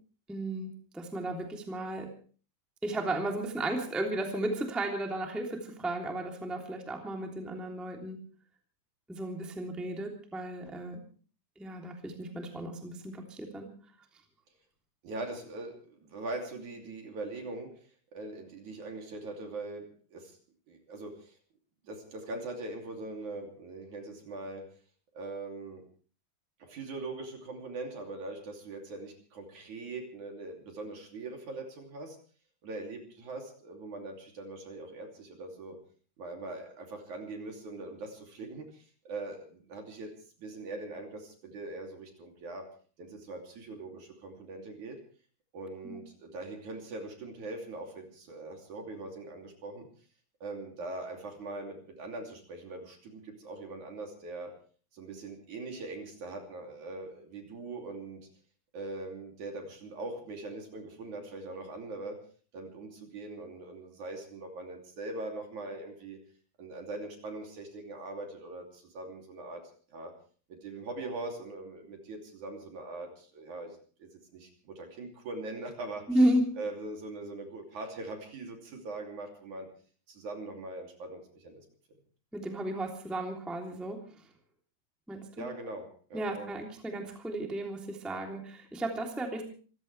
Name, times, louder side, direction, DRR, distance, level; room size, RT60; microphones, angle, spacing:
voice 1, 0.3-2.1 2.8-8.2 9.1-11.0 11.6-13.7 45.8-46.0 76.1-76.5 82.3-84.0 85.1-85.4 86.1-89.5, right 1 dB, ahead, 2 dB, 2.3 m, -33 dB
voice 2, 15.0-20.4 20.7-21.4 21.8-24.8 25.1-25.8 26.6-32.2 32.6-35.8 36.2-42.7 43.0-45.0 45.5-49.9 50.4-54.6 54.9-58.3 58.7-62.2 62.5-66.2 66.6-70.1 70.5-76.1 76.6-79.7 80.1-81.6 85.4-86.5, right 2 dB, 50° right, 2 dB, 4.1 m, -41 dB
27.0 x 16.0 x 3.4 m, 0.41 s
omnidirectional pair, 4.7 m